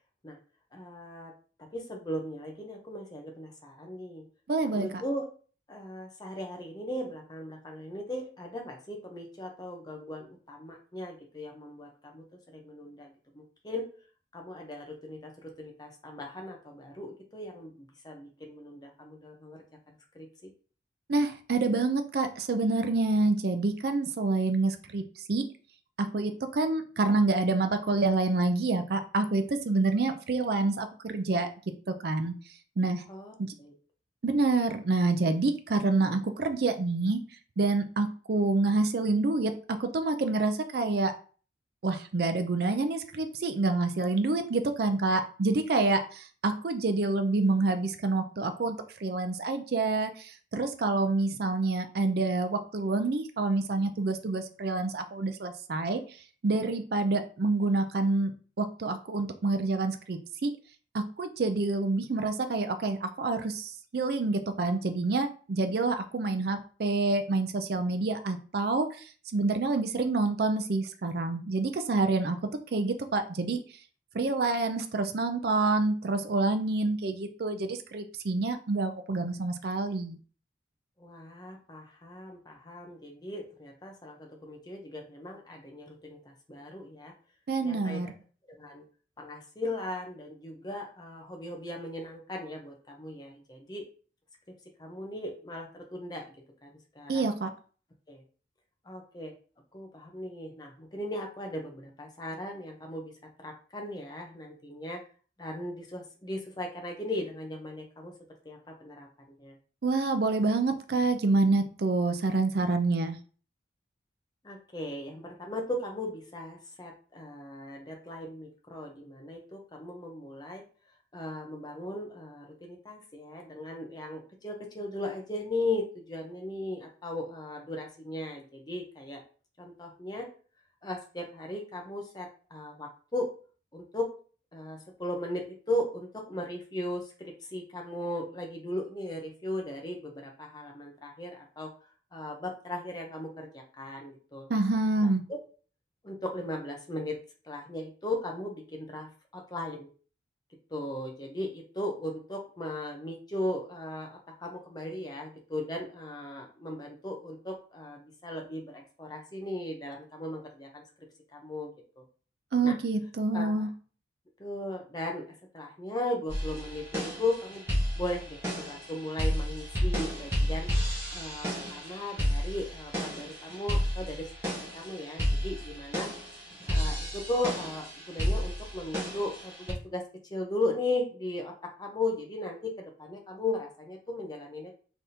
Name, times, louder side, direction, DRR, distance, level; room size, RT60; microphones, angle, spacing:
voice 1, 0.7-1.3 1.6-4.2 4.7-5.2 5.7-13.9 14.3-19.7 20.1-20.5 33.1-33.8 81.0-87.1 87.6-88.0 88.5-88.9 89.2-93.9 94.8-96.4 96.6-97.2 98.1-98.2 98.8-99.3 99.7-103.1 103.4-105.0 105.4-108.1 108.4-109.1 109.4-109.6 114.4-120.6 121.1-129.2 129.6-130.3 130.8-133.3 133.7-134.1 134.5-141.7 142.1-144.5 145.0-145.4 146.0-147.2 147.4-149.9 150.7-162.0 162.6-162.7 163.3-163.5 164.4-167.7 167.9-170.7 171.1-174.3 174.7-176.1 176.7-180.0 180.3-181.5 181.8-184.8, left 1 dB, 20° left, 1 dB, 0.7 m, -37 dB
voice 2, 4.5-4.9 21.1-25.0 25.3-25.5 26.0-31.5 31.9-32.3 32.8-33.0 33.4-33.5 34.2-37.2 37.6-41.1 41.8-48.7 49.0-56.0 56.4-58.3 58.6-60.5 60.9-72.4 72.7-73.6 74.1-80.2 87.5-88.1 97.1-97.5 109.8-113.2 144.5-145.2 162.5-163.7, right 3 dB, 55° right, 8 dB, 0.4 m, -27 dB
sound 1, 166.3-179.7, equal, 15° right, 1.5 m, -32 dB
4.0 x 3.4 x 2.7 m, 0.39 s
head